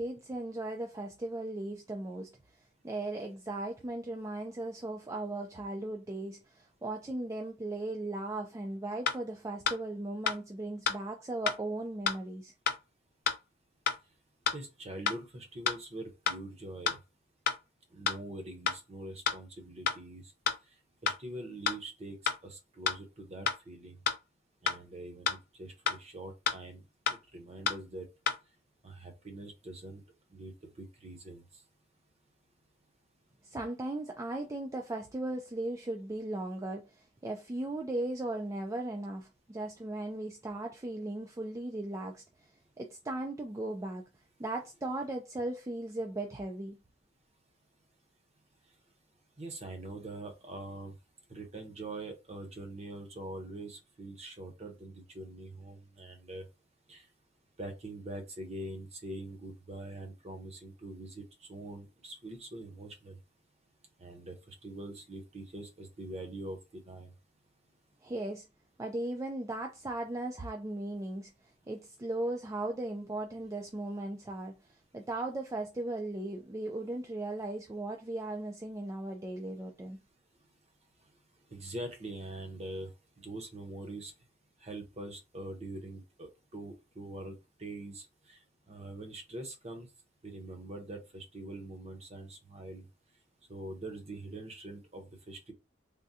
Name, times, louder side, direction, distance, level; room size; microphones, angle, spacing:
voice 1, 0.0-2.3 2.8-12.5 33.4-42.2 42.8-44.1 44.4-46.7 68.0-68.5 68.8-71.3 71.7-80.0, right 2 dB, 15° right, 0.4 m, -37 dB
sound 1, 9.1-9.2 9.7-9.8 10.3-10.4 10.9-11.0 11.5-11.6 12.1-12.2 12.7-12.8 13.3-13.4 13.9-14.0 14.5-14.6 15.1-15.2 15.7-15.8 16.3-16.4 16.9-17.0 17.5-17.6 18.1-18.2 18.7-18.8 19.3-19.4 19.9-20.0 20.5-20.6 21.1-21.2 21.7-21.8 22.3-22.4 22.9-23.0 23.5-23.6 24.1-24.2 24.7-24.8 25.3-25.4 25.9-26.0 26.5-26.6 27.1-27.2 27.7-27.8 28.3-28.4, left 6 dB, 55° left, 0.4 m, -29 dB
voice 2, 14.5-17.0 17.9-20.3 20.7-20.8 21.0-22.2 22.4-24.0 24.6-26.8 27.1-28.1 28.8-30.0 30.3-31.6 49.4-50.9 51.3-56.5 56.9-57.1 57.6-63.2 64.0-67.1 81.5-84.1 84.6-89.9 90.2-92.9 93.5-95.5, right 1 dB, 35° right, 0.8 m, -44 dB
3.6 x 2.2 x 2.7 m
head